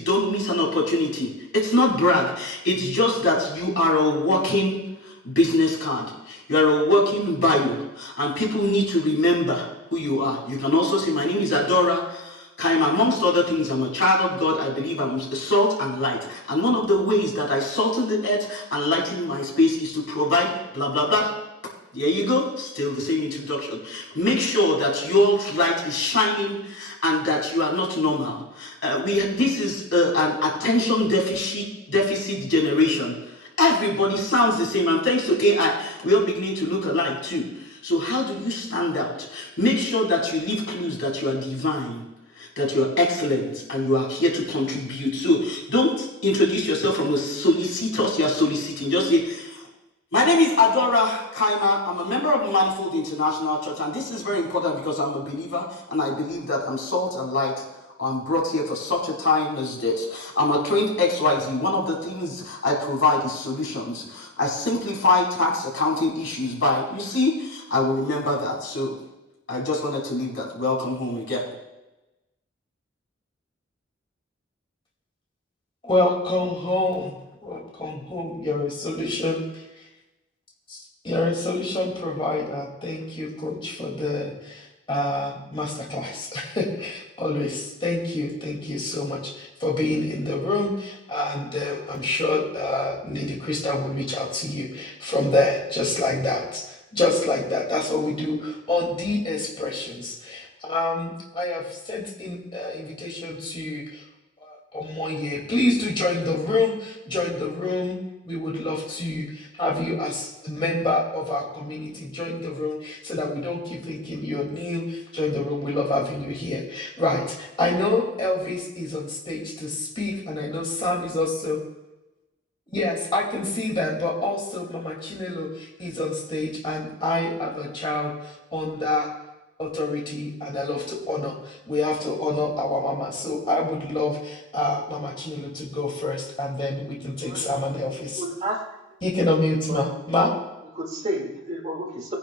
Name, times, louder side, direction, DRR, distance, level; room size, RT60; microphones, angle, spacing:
voice 1, 0.0-9.7 9.9-21.3 21.9-42.1 42.4-49.6 50.1-57.6 58.0-69.0 69.5-71.5, left 2 dB, 85° left, -3 dB, 4.0 m, -23 dB
voice 2, 75.8-79.4 80.7-80.8 81.0-104.0 104.4-108.0 108.2-119.7 120.0-121.6 122.7-129.1 129.6-138.2 139.0-140.3, left 2 dB, 25° left, -2 dB, 2.2 m, -27 dB
voice 3, 137.2-137.6 138.2-138.6 139.7-140.2 140.7-142.2, right 1 dB, 35° right, 0 dB, 2.0 m, -31 dB
20.0 x 10.0 x 2.3 m, 1.0 s
head